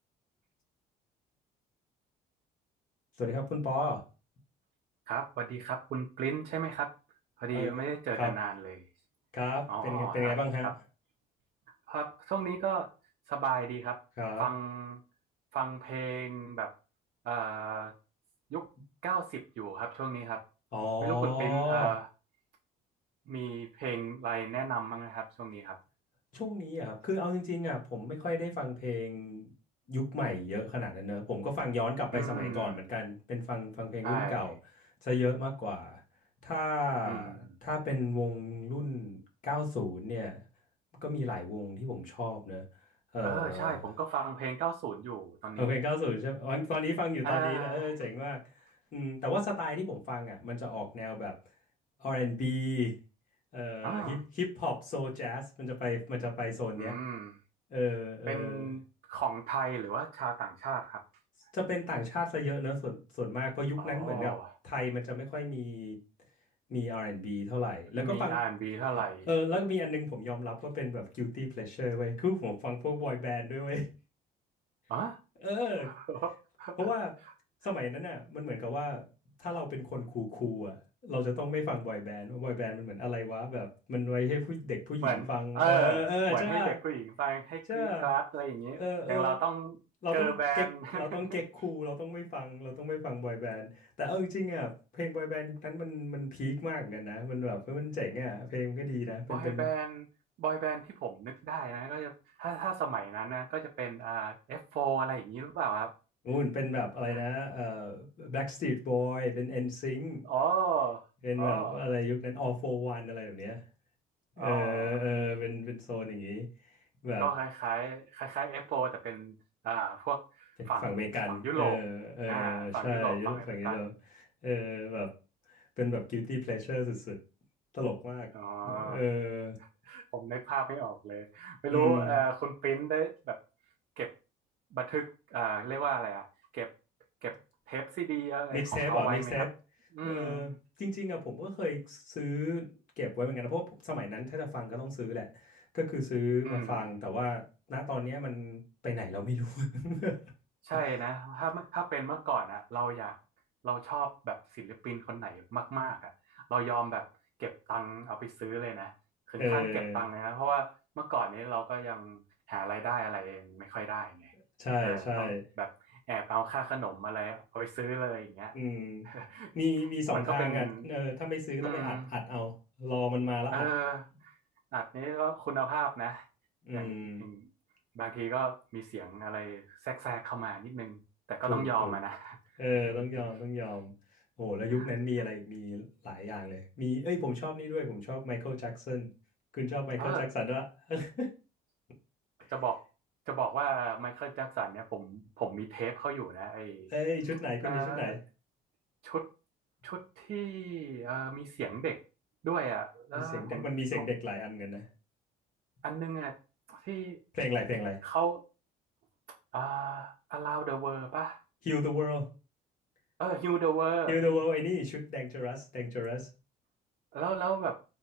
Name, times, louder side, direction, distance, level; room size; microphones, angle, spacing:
voice 1, 3.2-4.0 7.5-7.8 8.2-8.3 9.3-10.7 14.2-14.4 20.7-21.9 26.3-29.5 29.9-34.5 35.0-36.0 36.4-40.4 41.0-42.6 43.1-43.8 45.6-48.4 48.9-51.3 52.0-52.9 53.5-57.0 57.7-58.7 61.5-64.3 64.6-66.0 66.7-68.4 69.3-73.9 75.4-75.9 76.8-77.1 77.6-79.0 79.4-80.8 81.0-86.7 87.7-88.1 88.7-89.3 90.0-90.6 90.9-99.7 106.2-110.3 111.2-113.6 114.4-116.5 117.0-117.3 120.6-123.9 124.4-125.1 125.5-127.2 127.7-128.3 128.6-129.6 131.7-132.2 138.5-139.5 140.0-140.5 140.8-142.7 143.0-147.4 147.7-150.2 159.4-160.0 164.6-165.4 168.5-169.1 169.5-172.5 172.8-173.6 176.6-177.3 181.5-181.9 182.6-183.9 184.4-189.1 189.5-190.6 190.9-191.3 196.9-198.2 203.1-204.8 207.3-208.0 211.6-212.3 214.1-216.3, left 2 dB, 50° left, 1.4 m, -34 dB
voice 2, 5.1-6.9 7.4-8.8 9.7-10.4 10.6-10.7 11.9-12.9 13.3-14.0 14.4-15.0 15.5-16.7 17.3-17.9 18.5-18.7 19.0-20.4 21.0-22.1 23.3-25.8 32.1-32.8 34.0-34.5 37.1-37.4 43.2-45.8 47.2-47.9 53.8-54.2 56.8-57.3 58.3-58.8 59.1-61.0 63.8-64.5 67.9-69.3 74.9-75.2 75.8-76.8 85.0-85.3 85.5-86.0 86.3-88.8 89.1-89.8 90.1-91.2 99.3-100.1 100.4-102.1 102.4-105.9 107.1-107.2 110.3-111.0 111.4-111.8 114.4-114.9 117.2-119.3 119.6-121.0 121.2-121.8 122.3-123.9 128.3-129.0 129.8-133.4 134.0-134.1 134.7-136.3 136.5-136.7 137.2-137.4 137.7-139.5 139.9-140.6 146.4-146.9 150.6-153.2 153.6-157.1 157.4-158.9 159.3-162.2 162.5-164.3 164.8-165.3 165.6-168.5 169.0-169.5 170.1-170.9 171.6-172.1 173.5-174.3 174.7-176.2 176.7-177.5 178.0-181.0 181.3-182.4 184.7-184.9 190.0-190.3 192.5-192.8 193.3-196.9 197.6-198.2 199.0-199.3 199.8-202.0 202.4-203.6 203.9-204.0 205.8-206.4 206.7-207.2 208.0-208.4 209.5-211.4 213.2-214.4 217.1-217.8, right 7 dB, 60° right, 0.7 m, -34 dB
3.9 x 2.2 x 4.2 m
cardioid pair, 110°, 17 cm